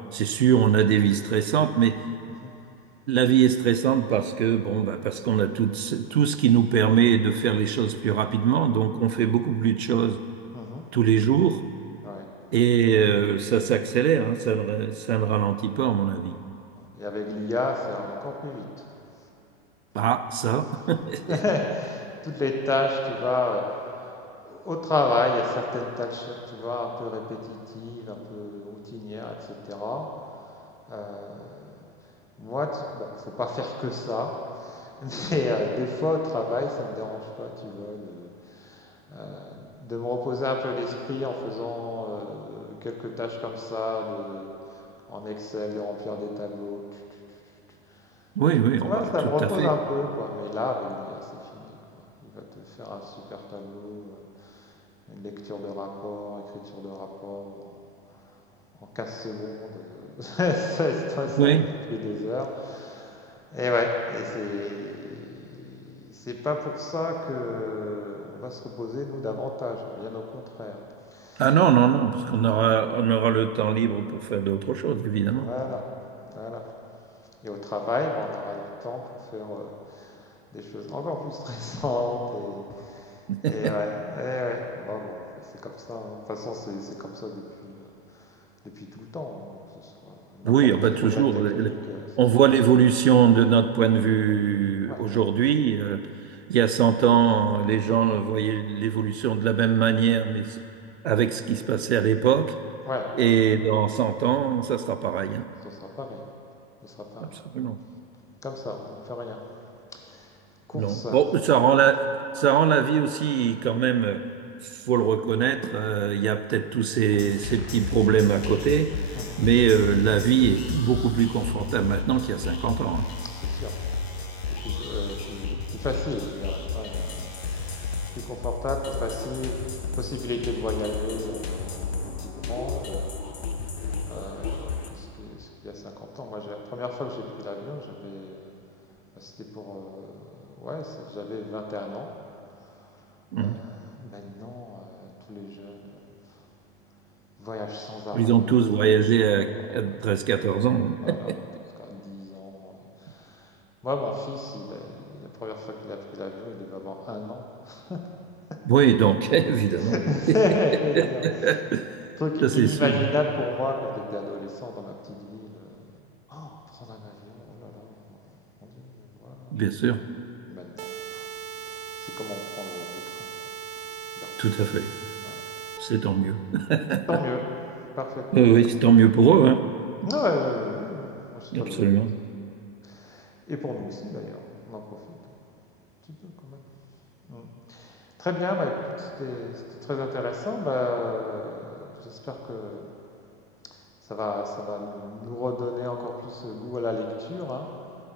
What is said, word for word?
c'est sûr, on a des vies stressantes, mais la vie est stressante parce que bon, bah parce qu'on a tout, tout ce qui nous permet de faire les choses plus rapidement, donc on fait beaucoup plus de choses mmh. tous les jours, ouais. et euh, ça s'accélère, hein, ça, ça ne ralentit pas à mon avis. Et avec l'I A, ça va encore plus vite. Ah, ça Toutes les tâches, tu vois, au travail, il y a certaines tâches, tu vois, un peu répétitives, un peu routinières, et cetera. Euh, moi, il ne faut pas faire que ça, mais euh, des fois au travail, ça ne me dérange pas, tu vois, de, euh, de me reposer un peu l'esprit en faisant euh, quelques tâches comme ça, de, en Excel, de remplir des tableaux. Oui, oui, on ouais, ça me repose un peu, quoi. Mais là, c'est fini. Il va te faire un super tableau, une lecture de rapport, écriture de rapport, en quinze secondes. C'est stressant oui. depuis des heures. Et ouais, et c'est, c'est pas pour ça qu'on va se reposer, nous, davantage, bien au contraire. Ah non, non, non, parce qu'on aura, on aura le temps libre pour faire d'autres choses, évidemment. Voilà, voilà. Et au travail, on aura le temps pour faire euh, des choses encore plus stressantes. Et, et ouais, et ouais. Bon, c'est comme ça. Hein. De toute façon, c'est, c'est comme ça depuis, depuis tout le temps. Hein. Oui, bah, toujours. On voit l'évolution de notre point de vue ouais. aujourd'hui. Euh, il y a cent ans, les gens voyaient l'évolution de la même manière, mais avec ce qui se passait à l'époque. Ouais. Et dans cent ans, ça sera pareil. Hein. Ça sera pareil. Ce sera pas absolument comme ça, on ne fait rien. Course. Bon, ça rend la, ça rend la vie aussi quand même, faut le reconnaître. Euh, il y a peut-être tous ces, ces petits problèmes à côté, mais euh, la vie est beaucoup plus confortable maintenant qu'il y a cinquante ans. C'est sûr. C'est, euh, c'est, c'est facile, ouais. Plus confortable, plus facile, possibilité de voyager, euh, il y a cinquante ans. Moi, j'ai, la première fois que j'ai pris l'avion, j'avais, c'était pour, euh, ouais, j'avais vingt et un ans. Mmh. Euh, maintenant, euh, tous les jeunes voyagent sans arrêt. Ils ont tous voyagé à treize quatorze ans. Voilà, dix ans. Moi, mon fils, il a, la première fois qu'il a pris l'avion, il devait avoir un an. Oui, donc, évidemment. Truc ça, c'est inimaginable pour moi quand j'étais adolescent dans ma petite ville. Oh, prendre un avion, oh là là, mon Dieu, voilà. Bien sûr. Maintenant, c'est comme on prend le train. Tout à fait. Ouais. C'est tant mieux. Tant mieux, parfaitement. Euh, oui, c'est tant mieux pour eux. Hein. Ouais, ouais, ouais, ouais. Absolument. Et pour nous aussi, d'ailleurs, on en profite. Un petit peu quand même. Mmh. Très bien, bah, écoute, c'était, c'était très intéressant. Bah, J'espère que ça va, ça va nous redonner encore plus goût à la lecture. Hein.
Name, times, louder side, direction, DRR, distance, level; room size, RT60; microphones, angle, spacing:
voice 1, 0.1-2.0 3.1-10.2 10.9-11.6 12.5-16.4 19.9-21.4 48.4-49.0 49.4-49.7 61.4-61.6 71.4-75.5 83.3-83.7 90.4-91.7 92.2-96.0 96.5-100.6 101.0-102.5 103.2-105.5 107.2-107.3 107.5-107.8 110.7-112.0 112.3-114.2 114.9-118.9 119.4-123.1 143.3-143.6 148.1-151.4 158.7-160.4 160.9-161.9 162.4-162.9 169.5-170.0 174.4-174.9 175.8-177.2 178.3-179.6 181.5-182.2, right 9 dB, 85° right, 12 dB, 0.5 m, -22 dB
voice 2, 10.5-10.9 12.0-12.2 16.8-18.8 21.3-31.9 32.4-47.4 47.9-48.2 48.8-51.8 52.2-54.8 55.1-57.8 58.2-58.3 58.7-61.6 61.9-70.8 71.1-71.4 75.3-75.8 76.2-76.6 77.4-88.5 88.7-90.5 90.8-92.1 94.9-95.1 97.9-98.0 102.9-103.1 105.6-106.2 106.8-107.4 108.4-109.4 109.9-110.3 110.7-111.2 111.7-111.8 119.1-119.4 123.3-123.8 124.5-133.2 133.4-138.5 139.1-142.1 142.6-143.1 143.3-146.4 147.4-148.6 149.9-150.2 151.0-151.3 151.8-153.6 153.8-158.0 158.5-158.6 159.8-161.2 162.2-165.8 166.3-168.3 168.6-169.6 170.5-171.3 172.0-173.3 174.2-174.3 175.2-175.3 175.8-175.9 177.1-177.4 178.0-178.4 180.0-181.9 182.8-185.3 186.2-186.7 187.2-192.9 193.7-197.7, left 2 dB, 10° left, 2 dB, 0.9 m, -32 dB
sound 1, 117.1-134.9, left 5 dB, 75° left, 1.1 m, -32 dB
sound 2, 170.8-175.8, right 8 dB, 20° right, 0.4 m, -38 dB
12.0 x 6.9 x 4.5 m, 2.8 s
hypercardioid pair, 110°, 31 cm